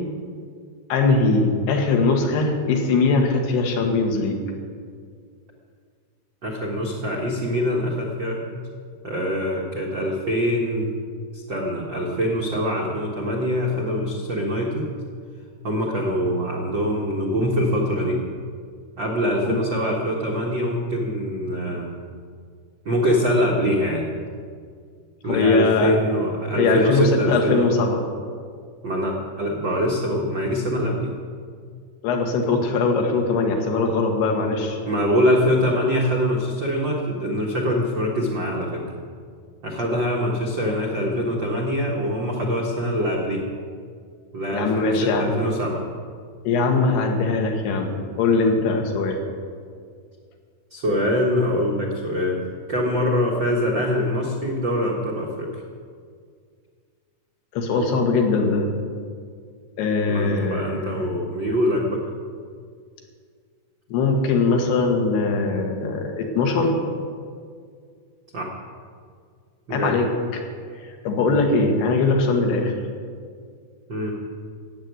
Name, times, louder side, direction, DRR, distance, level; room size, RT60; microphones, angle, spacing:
voice 1, 0.9-4.4 19.5-19.6 25.2-25.9 26.6-28.1 32.0-34.8 44.5-45.4 46.5-49.2 57.5-58.7 59.8-61.1 63.9-66.9 69.7-70.4 70.8-72.8, left 3 dB, 80° left, 2 dB, 3.6 m, -21 dB
voice 2, 6.4-8.5 9.0-10.9 11.3-14.9 15.6-18.2 19.0-21.9 22.8-24.1 25.2-27.7 28.8-31.1 34.8-38.8 39.6-43.5 44.3-45.8 50.7-52.4 52.7-55.5 60.1-62.0 68.3-68.5 69.7-70.0 71.5-71.8 73.9-74.1, equal, 70° right, -2 dB, 1.1 m, -24 dB
13.5 x 8.2 x 9.5 m, 2.1 s
omnidirectional pair, 4.7 m